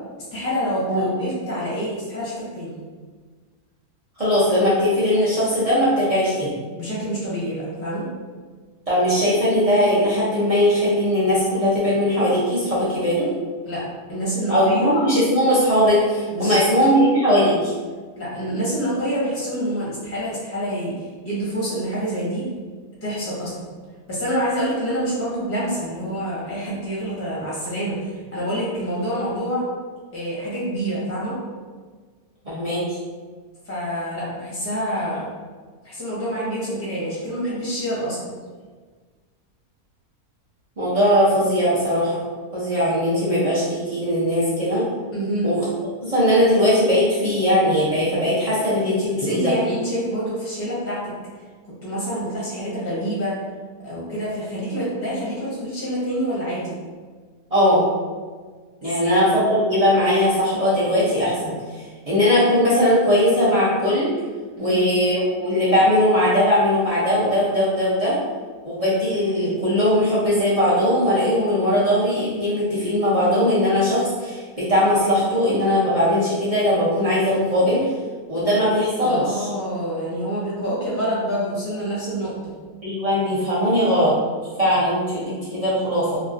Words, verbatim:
استحالة لو لو وقفت على إيه، استحالة أشوفك تاني. خلاص لمّا بتقفلي من الشخص ده ما بترجعيش تاني. بشكل مش طبيعي بقى، فاهمة؟ طب مش شايفة إن ده إلى حدٍ ما يخلّي إن الناس كلّها تبعد من حواليكِ، صحابِك يبعدوا؟ لأ، الناس أو النقية هُم مش اسمهم أصحابِك، هُم بالضبط. اسمهم مين حواليكِ. لأ، الناس النقية باحسّهم إن هُم استحالة، استحالة ي يدّوا فرصة إن حاجة زي دي تحصل أصلًا. بس أنا عايزة أقول لِك إن أنا مش برضه بلمسة، اللي هو أي حد يغلط مع السلامة. أنا باقول لِك الموضوع موضوع آآ حاجة كبيرة، فاهمة؟ فاهماكِ. فلأ، باحسّها باحس الموضوع معايا بيوصل كده يعني، عشان كده ما باحبش الشِّرَب أصلًا. موضوع فظيع بصراحة، فظيع إن أنتِ ما يبقاش ليكِ من الناس كده، اهم. وخصوصًا إن أنا دلوقتي بقيت free يعني ب فبقيت حاسة باللي أنتِ بس بتقوليه أنتِ ده. يعني أنتِ شايفة برضه في الشلة بتاعتِك كنتم مثلًا بتلاحظي حاجات غريبة آآ وكده، فيخلّيكِ ما ده يخلّيكِ ما تدخليش شلة تاني والّا عادي؟ آه. يعني إزاي؟ أنا أفضّل يبقى معايا صاحبة دلوقتي أحسن، إن أنا أكون مثلًا كويسة مع الكل و اهم. واللي باعمله مع ده باعمله مع ده وده وده وده وده، وبادّي لكلّهم الحب زي بعضهم، وألاقيهم من ورا ضهري اتنين متفقين مع بعضهم إن أنا شخص بتاع مصلحته، إن أنا ما باعملش كده لمّا باكون عايزة مقابل، وده ما بيحصلش. آه، يعني هُم بيقرأوكِ غلط برضه، وصلنا لنفس النقطة. أيوه، بيفهموني غلط، فعلًا أنتِ جبتِ كده الخلاصة.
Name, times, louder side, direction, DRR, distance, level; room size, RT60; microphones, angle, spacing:
voice 1, 0.3-2.7 6.7-8.1 13.6-13.8 14.1-14.9 16.3-16.6 18.2-20.9 21.2-22.5 23.0-23.6 24.1-29.6 30.1-31.4 33.7-35.2 35.8-38.3 45.1-45.5 49.2-51.1 51.8-53.3 53.8-56.8 58.8-59.2 64.6-64.8 79.0-82.5, equal, 15° left, -8 dB, 0.6 m, -27 dB
voice 2, 4.2-6.6 8.9-13.3 14.5-17.7 32.4-33.0 40.8-42.2 42.5-44.9 45.4-45.7 46.0-49.5 57.5-57.8 58.8-61.5 62.1-64.1 64.6-68.2 68.6-77.8 78.3-79.5 82.8-84.1 84.6-86.2, equal, 45° right, -9 dB, 0.4 m, -19 dB
3.1 x 2.5 x 2.5 m, 1.5 s
omnidirectional pair, 1.7 m